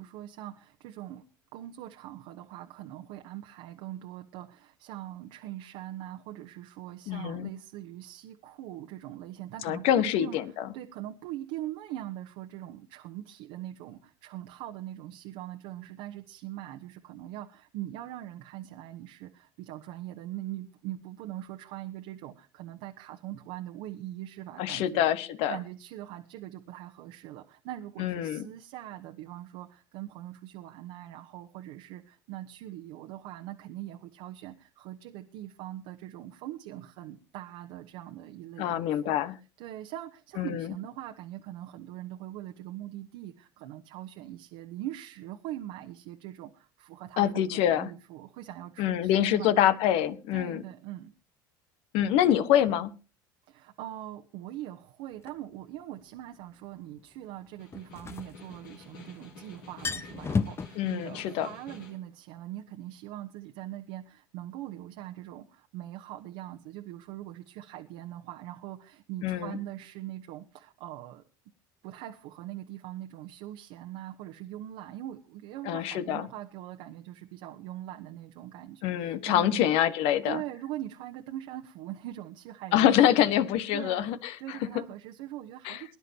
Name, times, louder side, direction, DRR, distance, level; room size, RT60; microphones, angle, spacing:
voice 1, 0.0-25.1 25.5-49.6 50.3-51.1 53.5-71.2 71.8-79.7 80.2-83.2 83.7-84.1 84.4-86.0, right 13 dB, 65° right, 3 dB, 1.2 m, -42 dB
voice 2, 7.1-7.5 9.6-10.7 24.6-25.6 28.0-28.5 38.6-39.4 40.4-40.7 47.2-47.9 48.8-50.6 51.9-52.9 60.8-61.5 69.2-69.6 75.6-76.3 78.8-80.4 82.7-84.8 85.6-85.8, left 11 dB, 65° left, 14 dB, 1.3 m, -26 dB
sound 1, 55.3-55.4 57.7-59.0 59.3-59.4 59.7-60.7, left 5 dB, 25° left, 0.8 m, -32 dB
Snare drum, 57.4-62.1, left 3 dB, 80° left, 4.2 m, -49 dB
23.0 x 11.0 x 2.9 m, 0.33 s
hypercardioid pair, 75°, 11 cm